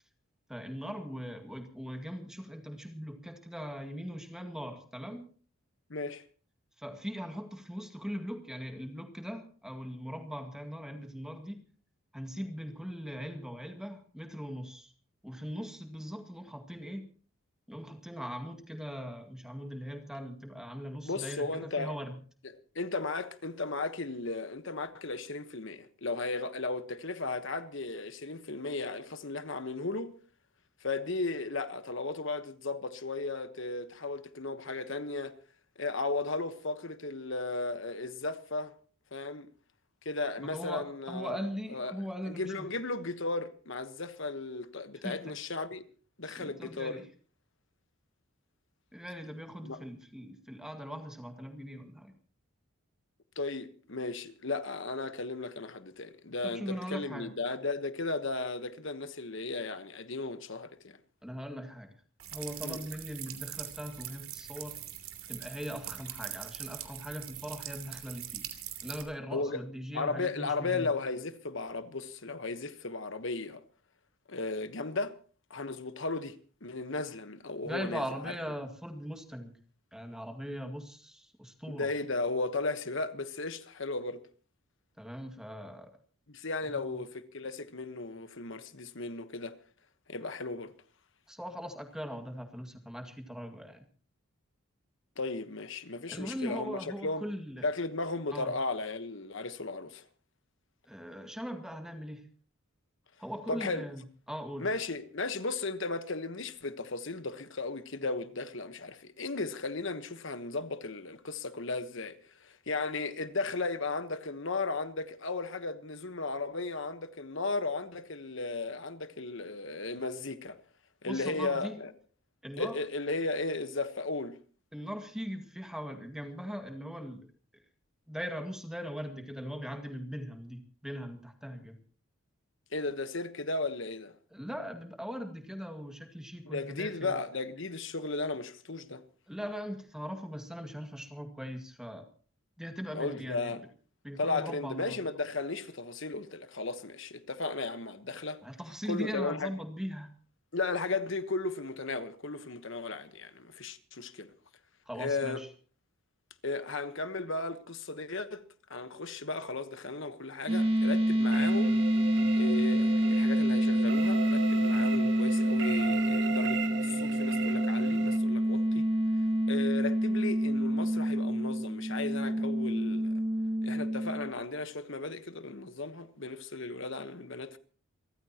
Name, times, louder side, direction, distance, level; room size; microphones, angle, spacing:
voice 1, 0.5-5.3 6.8-11.6 12.1-14.9 15.2-17.0 17.7-22.2 40.4-42.7 45.0-45.4 46.3-47.0 48.9-52.1 56.4-57.3 61.2-61.9 62.3-64.8 65.3-68.5 68.8-70.9 77.6-79.5 79.9-81.9 85.0-85.9 86.7-87.0 91.3-93.9 96.1-97.7 98.3-98.5 100.9-102.2 103.2-104.0 104.3-104.7 121.0-121.8 122.4-122.7 124.7-127.3 128.1-131.8 134.3-137.1 139.3-142.1 142.6-143.5 144.0-144.9 148.4-150.1 154.9-155.5, equal, 5° right, 2.0 m, -40 dB
voice 2, 5.9-6.2 21.0-21.9 22.7-30.1 30.8-35.3 35.8-38.8 39.1-39.5 40.0-41.4 41.7-41.9 42.2-45.8 46.2-47.0 49.6-49.8 53.4-61.0 62.6-62.8 69.3-69.6 69.9-73.6 74.3-75.2 75.5-78.4 81.7-84.2 86.3-89.6 90.1-90.7 95.2-97.2 97.6-100.0 103.5-103.9 104.6-120.6 121.0-121.9 122.6-124.4 132.7-134.1 136.4-139.0 142.9-143.6 144.2-148.4 148.9-149.5 150.5-154.3 154.9-155.4 156.4-158.4 158.7-161.8 162.3-168.9 169.5-173.1 173.6-177.6, left 3 dB, 55° left, 1.2 m, -35 dB
sound 1, 62.2-69.0, right 12 dB, 70° right, 3.0 m, -42 dB
sound 2, 160.5-174.3, equal, 25° right, 1.8 m, -27 dB
sound 3, 161.3-168.2, right 6 dB, 55° right, 1.2 m, -37 dB
29.0 x 14.5 x 3.0 m
head